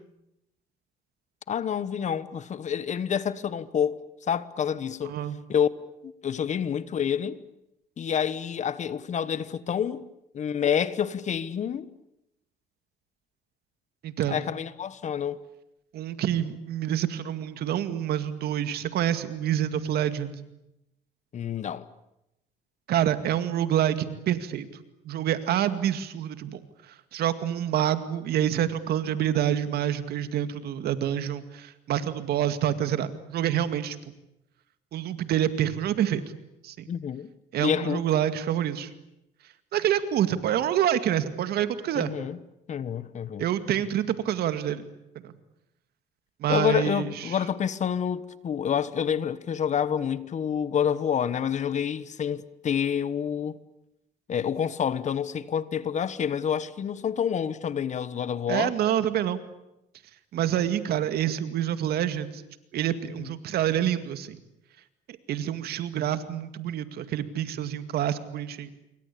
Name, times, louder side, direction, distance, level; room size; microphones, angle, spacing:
voice 1, 1.5-5.2 5.5-5.7 6.0-7.4 8.0-10.0 10.3-11.9 14.3-15.4 21.3-21.8 36.9-37.3 37.6-38.0 41.9-42.4 42.7-43.4 46.5-53.6 54.3-58.7 63.2-63.3, left 8 dB, 45° left, 1.3 m, -28 dB
voice 2, 5.0-5.4 14.0-14.4 15.9-20.4 22.9-24.7 25.0-34.0 34.9-36.2 36.6-36.9 37.5-38.9 39.7-42.1 43.4-44.9 45.1-45.3 46.4-47.4 58.5-59.4 60.3-62.4 62.7-64.4 65.1-68.7, right 10 dB, 70° right, 2.2 m, -27 dB
27.5 x 23.5 x 8.6 m
cardioid pair, 110°, 17 cm